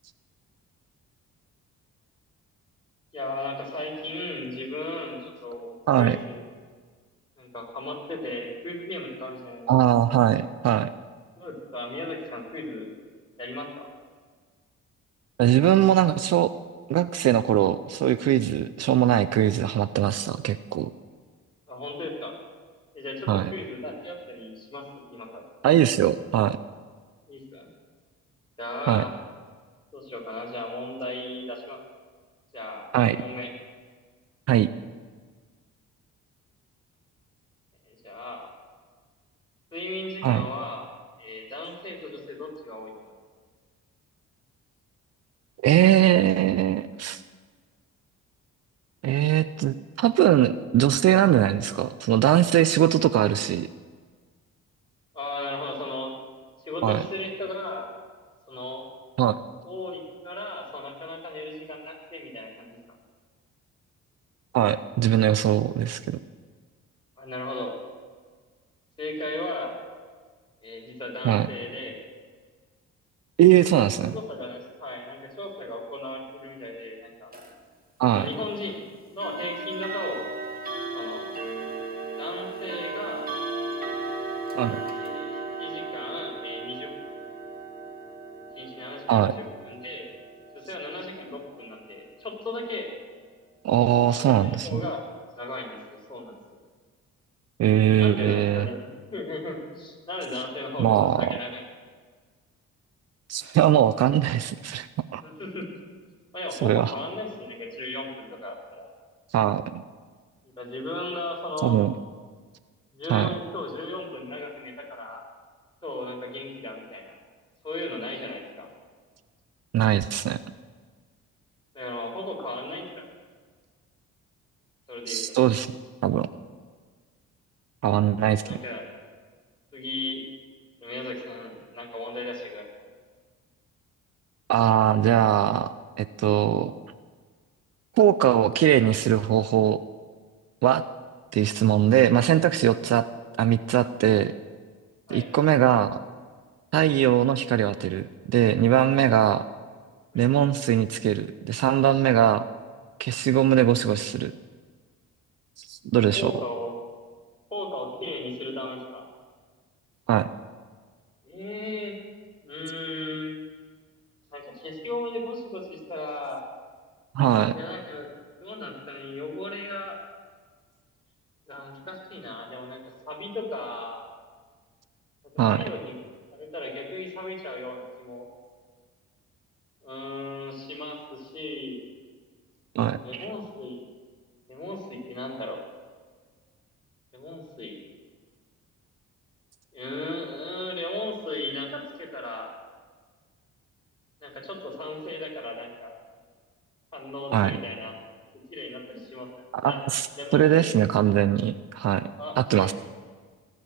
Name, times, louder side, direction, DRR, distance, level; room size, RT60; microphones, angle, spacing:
voice 1, 3.1-6.4 7.4-9.9 11.4-12.9 13.4-13.9 21.7-22.3 22.9-25.4 27.3-27.7 28.6-29.1 29.9-31.8 32.5-33.5 37.9-38.5 39.7-40.9 41.2-43.0 55.1-56.1 56.6-57.9 58.5-58.9 59.6-62.7 67.2-67.7 69.0-69.7 70.6-72.0 73.6-73.9 74.1-77.3 78.1-80.2 80.9-81.3 82.2-83.3 84.9-86.9 88.6-89.3 89.6-90.1 90.5-92.9 94.1-95.0 95.3-96.4 98.0-101.6 105.2-105.7 106.3-108.9 110.6-111.8 112.9-115.2 115.8-117.2 117.6-118.7 121.7-122.9 124.9-125.3 128.4-128.9 129.7-130.2 130.8-132.8 145.1-145.3 150.1-150.3 156.1-156.8 157.5-159.1 161.2-162.0 162.4-163.4 164.3-166.4 167.5-168.1 168.4-170.0 171.5-174.0 175.5-176.0 176.3-178.3 179.8-181.8 183.0-183.8 184.5-185.6 187.1-187.8 189.7-192.5 194.2-195.9 196.9-197.9 198.3-199.3 199.6-199.8 200.2-200.8 202.2-202.7, left 2 dB, 15° left, -1 dB, 4.7 m, -36 dB
voice 2, 9.7-10.9 15.4-16.5 16.9-20.9 23.3-23.5 25.6-26.6 28.9-29.0 32.9-33.2 34.5-34.7 40.2-40.5 45.6-47.2 49.0-53.7 56.8-57.0 59.2-59.4 64.5-66.2 71.2-71.5 73.4-74.2 78.0-78.3 84.6-84.8 89.1-89.3 93.6-94.8 97.6-98.7 100.8-101.4 103.3-104.9 105.1-105.2 106.6-106.9 109.3-109.8 111.6-111.9 113.1-113.3 119.7-120.4 125.1-125.7 126.0-126.3 127.8-128.6 134.5-136.7 138.0-139.8 140.6-140.8 141.3-143.1 143.4-144.3 145.1-146.0 146.7-149.4 150.1-152.4 153.0-154.3 155.6-156.3 160.1-160.3 167.1-167.6 175.4-175.6 182.8-183.3 197.3-197.6 199.5-200.1 200.3-202.1 202.4-202.7, right 11 dB, 60° right, 15 dB, 0.5 m, -21 dB
sound 1, 77.3-77.5 79.2-92.0, right 3 dB, 30° right, 2.4 m, -36 dB
19.5 x 6.5 x 8.9 m, 1.5 s
cardioid pair, 90°, 30 cm